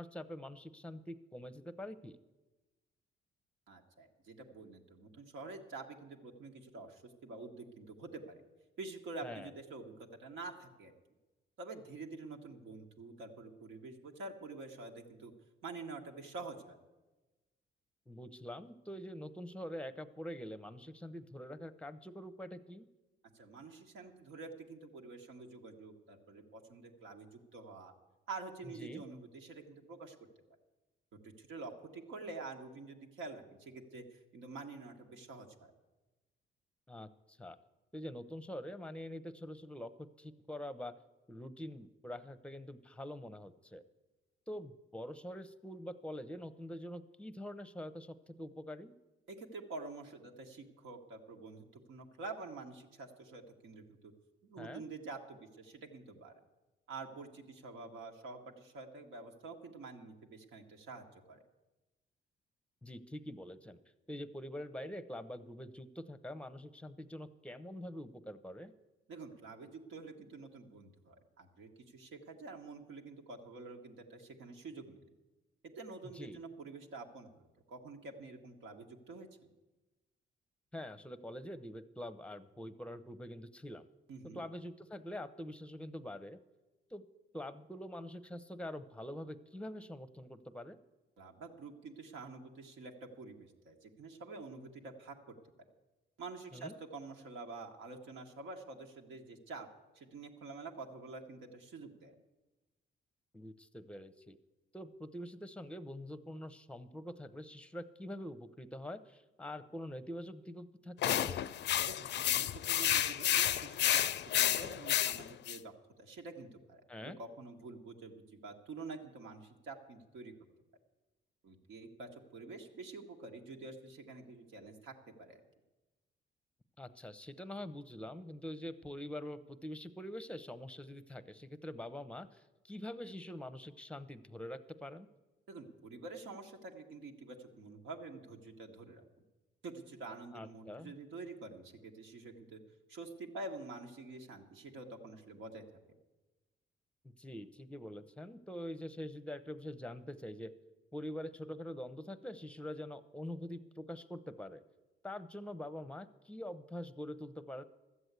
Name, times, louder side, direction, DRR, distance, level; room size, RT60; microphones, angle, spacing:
voice 1, 0.0-2.2 9.2-9.5 18.1-22.9 28.6-29.0 36.9-37.6 37.9-40.9 41.3-43.8 44.5-48.9 54.6-54.9 62.8-63.8 64.1-68.7 76.2-76.4 80.7-83.8 84.3-86.4 86.9-87.0 87.3-90.8 96.5-96.8 103.3-104.4 104.7-111.4 116.9-117.2 126.8-135.1 140.3-140.9 147.0-150.5 150.9-154.6 155.0-157.6, left 1 dB, 5° left, 13 dB, 0.7 m, -45 dB
voice 2, 3.7-8.4 8.8-10.9 11.6-15.3 15.6-16.8 23.3-27.9 28.3-30.1 31.1-35.7 49.3-54.1 54.4-56.3 56.9-61.4 69.1-75.0 75.6-79.3 84.1-84.4 91.2-95.3 96.2-99.7 99.9-102.1 111.9-120.3 121.4-124.9 125.2-125.4 135.5-139.1 139.6-142.6 142.9-145.6, right 3 dB, 80° right, 1 dB, 1.3 m, -48 dB
sound 1, 111.0-115.6, left 11 dB, 60° left, 0.5 m, -31 dB
12.5 x 7.9 x 8.1 m, 1.1 s
cardioid pair, 90°, 20 cm